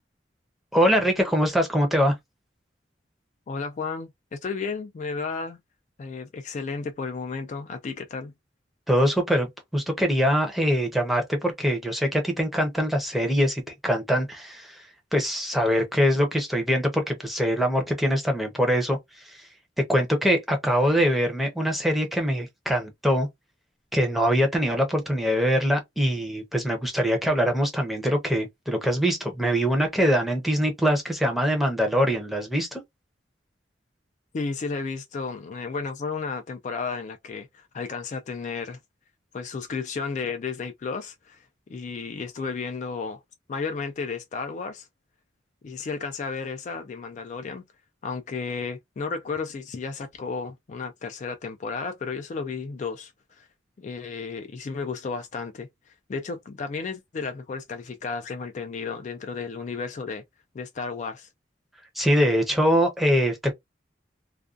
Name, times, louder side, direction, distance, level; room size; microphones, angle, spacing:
voice 1, 0.7-2.1 8.9-14.8 15.1-19.0 19.8-23.3 23.9-32.8 62.0-63.5, equal, ahead, 0.6 m, -23 dB
voice 2, 3.5-5.6 6.0-8.3 34.3-38.8 39.3-43.2 43.5-44.9 45.6-47.6 48.0-53.5 53.8-60.2 60.5-61.3, left 4 dB, 40° left, 0.3 m, -33 dB
2.4 x 2.2 x 2.4 m
head